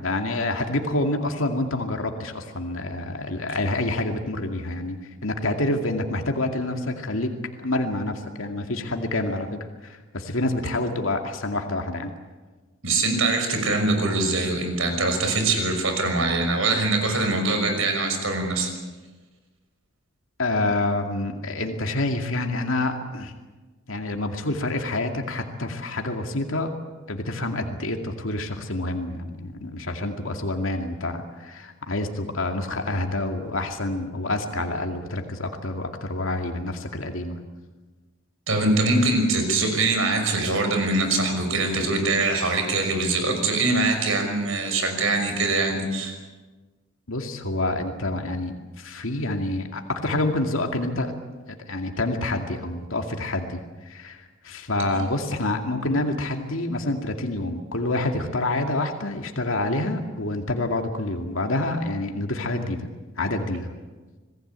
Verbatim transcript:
يعني هتجيب قوة منين اصلا وانت ما جربتش اصلا آه، ال- اي حاجة بتمر بيها؟ يعني انك تعترف بانك محتاج وقت لنفسك، خليك مرن مع نفسك، يعني ما فيش حد كامل على فكرة، بس في ناس بتحاول تبقى احسن واحدة واحدة يعني. بس انت عرفت الكلام ده كله ازاي؟ وانت انت ما اختفيتش غير فترة معينة، واضح انك واخد الموضوع جد يعني وعايز تطور من نفسك. آم، انت شايف يعني انا، يعني لما بتشوف الفرق في حياتك حتى في حاجة بسيطة، بتفهم قد ايه التطوير الشخصي مهم. يعني مش عشان تبقى سوبر مان، انت عايز تبقى نسخة اهدى واحسن واذكى على الاقل، وتركز اكتر واكتر وعي من نفسك القديمة. طب انت ممكن ت- تزقني معاك في الحوار ده، بما انك صاحبي وكده، انت تقول الدايرة اللي حواليك كده اللي بتزقك، تزقني معاك يا عم، شجعني كده يعني. بص، هو انت يعني في يعني اكتر حاجة ممكن تزقك ان انت يعني تعمل تحدي او تقف في تحدي. فبص، احنا ممكن نعمل تحدي مثلا ثلاثين يوم، كل واحد يختار عادة واحدة يشتغل عليها ونتابع بعض كل يوم، بعدها يعني نضيف حاجة جديدة، عادة جديدة.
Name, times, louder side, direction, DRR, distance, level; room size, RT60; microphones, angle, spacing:
voice 1, 0.0-7.3 7.6-12.1 17.2-17.3 20.4-23.3 23.9-26.7 27.1-37.4 47.1-51.1 51.5-62.9 63.2-63.7, left 2 dB, 75° left, 4 dB, 2.3 m, -27 dB
voice 2, 12.8-18.7 38.5-46.2, right 2 dB, 75° right, 5 dB, 5.8 m, -23 dB
27.0 x 19.0 x 8.3 m, 1.3 s
head